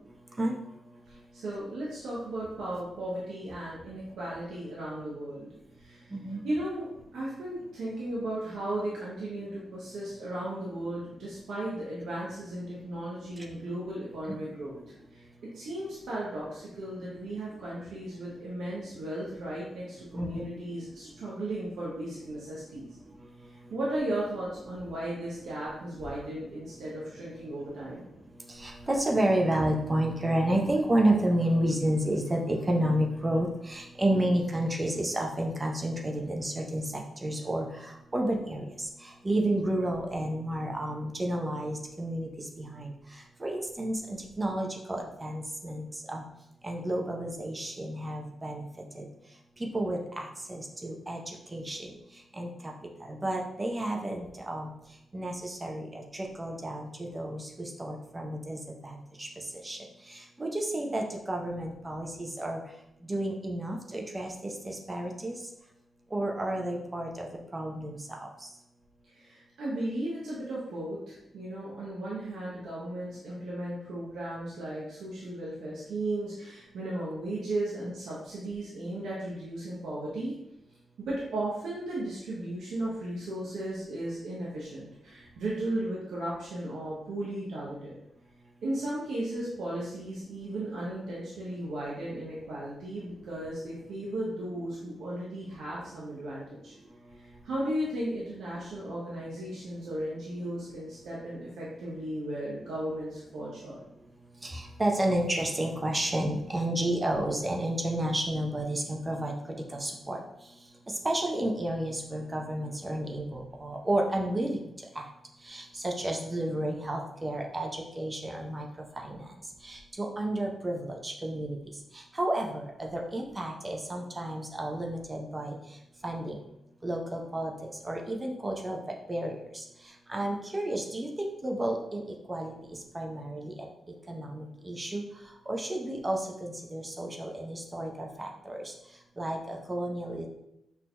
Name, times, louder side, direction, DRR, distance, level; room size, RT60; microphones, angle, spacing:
voice 1, 1.1-5.5 5.8-6.1 6.4-14.8 15.1-23.0 23.5-28.0 69.1-80.3 81.0-88.0 88.6-96.7 97.1-103.8, right 1 dB, 80° right, -7 dB, 0.8 m, -35 dB
voice 2, 20.1-20.4 28.6-37.7 38.1-38.9 39.2-42.9 43.4-46.2 46.6-48.7 49.0-49.1 49.7-51.2 51.5-51.9 52.4-52.7 53.1-54.7 55.1-59.3 59.6-59.8 60.4-62.6 63.1-65.4 66.1-67.3 67.5-68.0 104.4-109.3 109.7-110.2 111.0-114.6 115.0-115.1 115.5-117.7 118.0-118.7 119.0-119.2 119.6-121.6 122.2-125.6 126.0-126.4 126.8-127.5 127.8-128.8 129.1-129.3 130.1-132.0 132.3-132.5 132.9-133.5 134.1-135.0 135.5-138.6 139.2-140.3, right 1 dB, 30° right, 1 dB, 0.7 m, -31 dB
4.4 x 2.7 x 2.2 m, 0.85 s
supercardioid pair, 45°, 0 cm